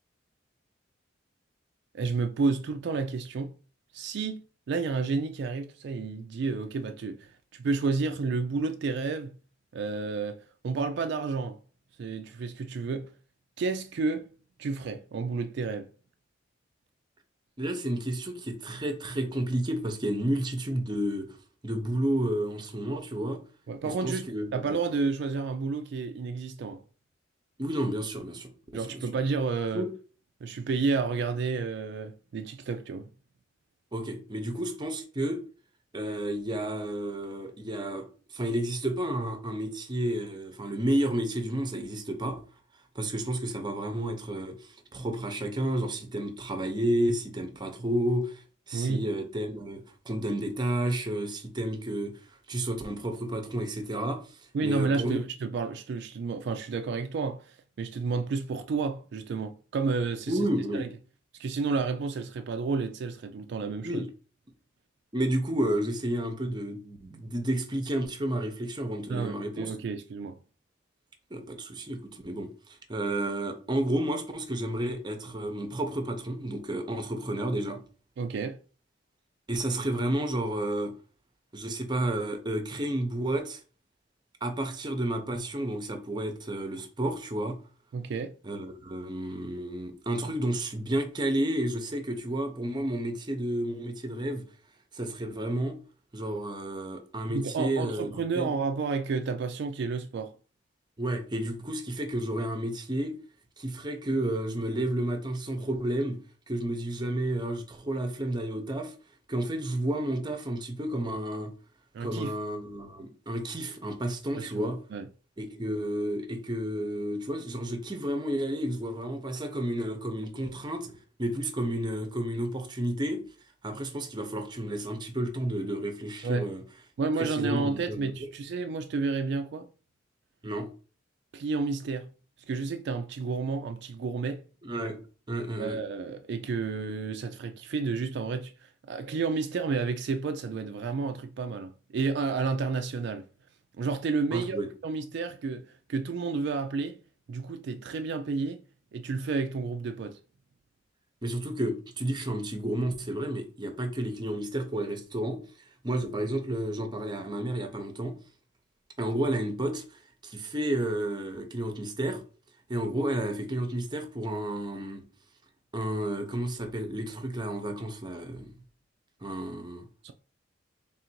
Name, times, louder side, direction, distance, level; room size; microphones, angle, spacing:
voice 1, 1.9-3.6 3.9-9.3 9.7-11.6 12.0-13.1 13.6-14.3 14.6-15.9 23.7-26.8 28.7-29.9 30.4-33.1 48.7-49.1 54.5-60.5 60.7-60.9 61.3-64.0 69.1-70.4 78.2-78.6 87.9-88.4 97.3-100.4 111.9-112.4 114.4-115.1 126.2-126.5 127.0-129.7 131.3-132.1 132.5-134.4 135.6-143.3 143.8-147.0 147.3-148.6 148.9-150.2 170.0-170.1, right 4 dB, 60° right, 0.3 m, -31 dB
voice 2, 17.6-21.3 21.6-23.4 23.8-24.7 27.6-29.0 29.7-29.9 33.9-35.4 35.9-38.1 38.3-42.4 42.9-55.2 60.3-60.9 63.8-64.0 65.1-69.7 71.3-77.8 79.5-80.9 81.5-83.6 84.4-87.6 88.4-94.4 94.9-95.8 96.1-98.5 101.0-103.1 103.6-106.2 106.5-108.9 109.3-111.5 112.0-114.8 115.4-123.3 123.6-126.6 127.4-128.1 130.4-130.7 134.6-135.0 135.3-135.8 144.3-144.7 151.2-158.2 159.0-162.2 162.7-165.0 165.7-168.5 169.2-169.9, right 1 dB, 25° right, 0.6 m, -31 dB
3.5 x 2.5 x 4.4 m
head